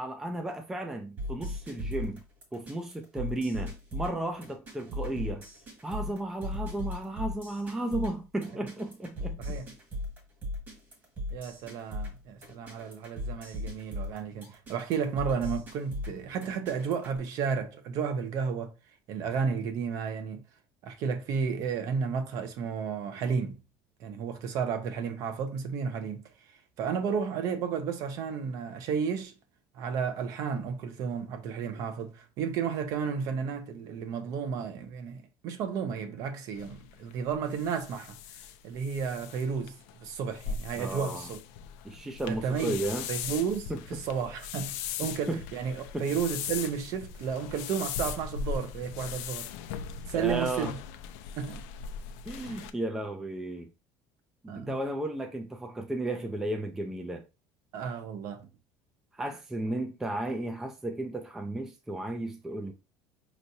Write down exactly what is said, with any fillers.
انا بقى فعلا في نص الجيم وفي نص التمرينه مره واحده بتلقائيه عظمه على عظمه على عظمه على عظمه. صحيح. يا سلام يا سلام على على الزمن الجميل واغاني كده. بحكي لك مره انا ما كنت حتى حتى اجواءها بالشارع، اجواءها بالقهوه، الاغاني القديمه. يعني احكي لك في عندنا مقهى اسمه حليم، يعني هو اختصار عبد الحليم حافظ، مسمينه حليم. فانا بروح عليه بقعد بس عشان اشيش على الحان ام كلثوم، عبد الحليم حافظ، ويمكن واحده كمان من الفنانات اللي مظلومه، يعني مش مظلومه، هي بالعكس هي اللي ظلمت الناس معها، اللي هي فيروز الصبح. يعني هاي اجواء الصبح، الشيشه الموسيقيه فيروز في الصباح. ممكن يعني فيروز تسلم الشفت لام كلثوم على الساعه اثناشر الظهر، هيك واحده الظهر تسلم الشفت. يا لهوي. انت وانا بقول لك انت فكرتني يا اخي بالايام الجميله. اه والله حاسس ان انت عاي حاسسك انت اتحمست وعايز تقول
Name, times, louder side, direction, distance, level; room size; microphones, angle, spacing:
voice 1, 0.0-2.2 2.5-5.5 5.8-9.4 40.8-41.3 41.8-43.0 43.7-43.8 45.3-45.4 45.9-46.1 50.1-50.7 52.3-53.7 54.4-57.2 59.1-62.7, right 1 dB, 5° right, 0.4 m, -34 dB
sound 1, 1.2-17.2, left 1 dB, 25° right, 1.7 m, -38 dB
voice 2, 11.3-18.7 19.1-20.4 20.8-23.6 24.0-26.2 26.8-29.3 29.7-41.4 42.3-42.8 43.1-49.5 50.1-50.7 51.4-51.6 52.5-52.6 54.5-54.8 57.7-58.5, right 6 dB, 50° right, 0.7 m, -32 dB
sound 2, 36.6-52.7, left 7 dB, 85° left, 0.5 m, -39 dB
5.4 x 3.0 x 2.7 m
cardioid pair, 175°, 8 cm